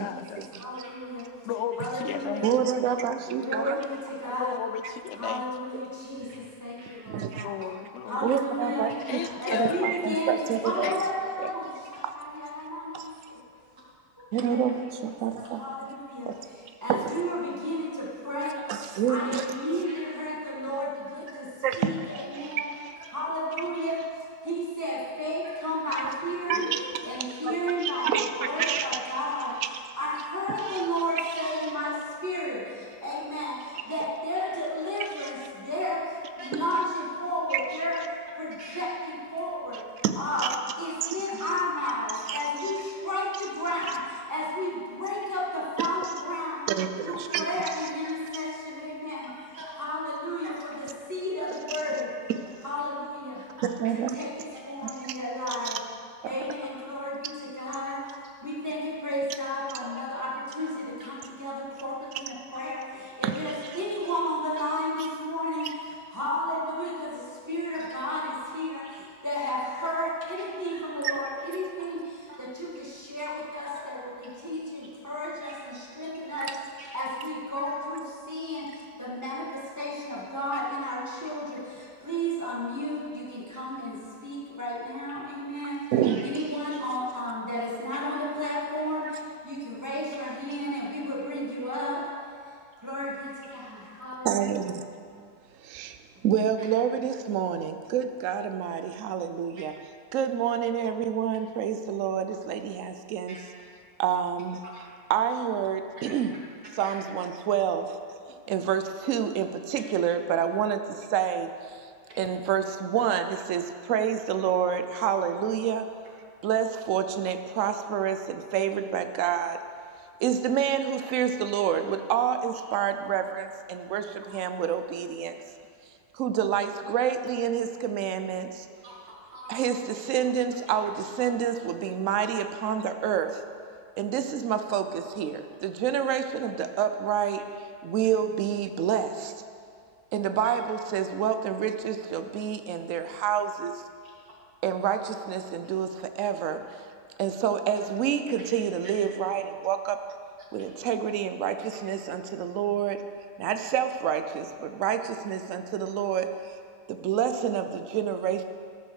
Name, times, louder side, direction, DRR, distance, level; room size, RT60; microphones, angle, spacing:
voice 1, 0.0-0.5 1.4-2.7 4.4-5.4 7.3-8.3 9.1-9.9 10.8-11.0, left 9 dB, 75° left, 10 dB, 0.7 m, -33 dB
voice 2, 0.5-1.3 1.8-2.5 3.4-4.5 5.1-7.5 8.1-8.9 9.4-10.4 10.6-13.4 14.2-14.6 15.3-16.3 16.8-18.6 19.1-21.5 21.8-22.7 23.1-26.7 27.0-29.6 30.0-31.9 32.2-38.0 38.4-39.8 40.2-44.0 44.3-46.6 47.0-49.3 49.8-52.1 52.6-53.5 54.1-55.8 56.2-58.2 58.4-76.5 76.9-85.8 86.2-89.1 89.4-92.0 92.8-94.5, left 1 dB, 10° right, -6 dB, 1.9 m, -32 dB
voice 3, 2.4-3.8 4.2-4.3 7.1-7.5 8.2-9.2 9.5-11.0 11.4-11.5 12.0-12.1 12.9-13.0 14.3-15.6 16.2-16.4 16.9-17.1 18.7-19.4 21.6-21.9 22.3-22.5 22.8-22.9 26.5-26.8 27.4-27.5 27.8-28.9 30.6-30.9 31.2-31.3 35.2-35.3 36.5-36.6 37.5-37.6 40.0-40.5 41.0-41.2 42.3-42.4 46.8-47.4 53.6-54.2 54.8-55.2 55.6-55.7 56.2-56.3 63.2-63.3 63.6-63.8 65.0-65.1 76.4-76.6 85.9-86.3 94.2-94.8 95.6-99.7 100.1-103.4 104.0-104.6 105.1-106.3 106.8-108.0 108.5-111.9 112.2-115.9 116.4-119.6 120.2-125.4 126.1-128.7 129.5-133.4 134.0-137.4 137.8-139.3 140.1-143.8 144.6-146.6 147.2-150.0 150.5-153.0 153.4-156.5 156.9-158.4, right 9 dB, 65° right, 9 dB, 0.9 m, -28 dB
voice 4, 26.4-26.9 30.2-30.3 31.4-31.5 36.4-36.5 38.6-38.8 43.8-43.9 47.3-47.4 49.5-49.7 50.4-50.6 59.8-59.9 62.5-62.7 67.8-67.9 68.9-69.0 69.8-69.9 70.2-70.3 70.7-70.8 73.9-74.0 76.5-77.0 77.6-77.7 86.0-86.5 96.6-96.7 103.3-103.4 106.0-106.2 106.8-107.0 110.5-110.6 124.3-124.4 128.8-129.6 131.0-131.1 148.8-148.9, right 1 dB, 90° right, -4 dB, 2.8 m, -44 dB
14.0 x 5.7 x 6.4 m, 2.3 s
omnidirectional pair, 1.8 m